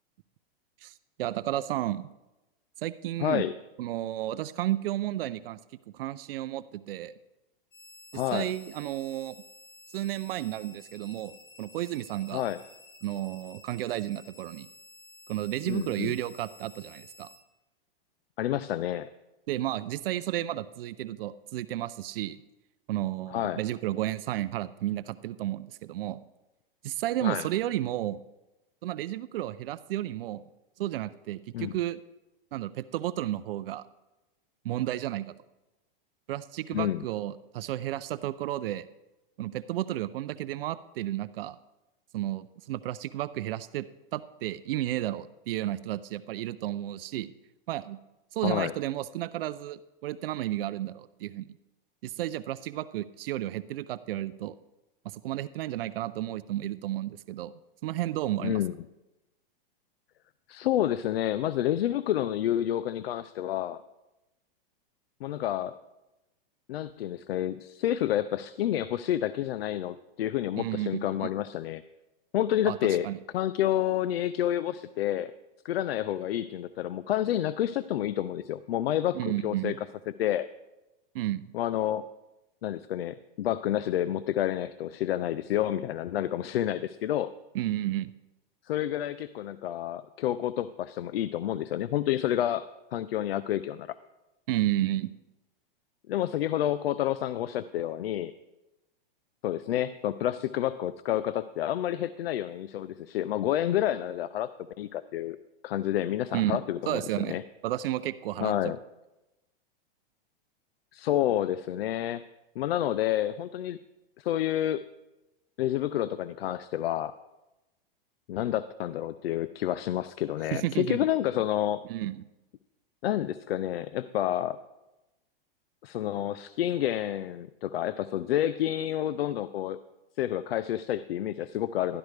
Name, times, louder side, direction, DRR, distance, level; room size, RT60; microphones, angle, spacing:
voice 1, 1.2-2.1 2.8-3.4 3.8-5.6 5.9-7.1 8.3-9.4 9.9-12.4 13.0-14.7 15.3-17.3 19.5-22.4 22.9-26.2 26.8-28.2 28.8-30.4 30.8-32.0 32.5-33.8 34.6-35.3 36.3-38.9 39.4-41.6 42.1-43.9 44.1-47.3 47.7-48.0 48.3-51.6 52.0-54.5 55.0-57.5 57.8-58.6 70.6-71.3 72.7-73.2 79.1-79.8 81.1-81.4 87.5-88.1 94.5-95.1 106.3-106.6 106.9-108.7 120.5-121.0 121.9-122.2, right 14 dB, 70° right, 15 dB, 0.5 m, -32 dB
voice 2, 3.2-3.5 8.1-8.5 12.3-12.6 15.7-16.1 18.4-19.1 23.3-23.6 27.2-27.5 31.5-31.7 36.7-37.0 48.4-48.7 58.4-58.7 60.5-63.8 65.2-65.8 66.7-71.8 72.3-73.1 73.3-75.3 75.6-79.8 80.2-80.5 81.5-82.1 82.6-87.3 88.7-93.9 96.1-98.3 99.4-104.5 104.8-105.4 105.6-107.0 107.3-107.4 108.4-108.8 110.9-112.3 112.6-113.8 114.2-114.8 115.6-117.1 118.3-121.8 123.0-124.6 125.8-129.8 130.2-132.0, left 12 dB, 85° left, 15 dB, 0.5 m, -29 dB
sound 1, 7.7-17.4, left 2 dB, 50° left, 3.6 m, -53 dB
12.0 x 11.5 x 3.3 m, 1.0 s
supercardioid pair, 145°, 29 cm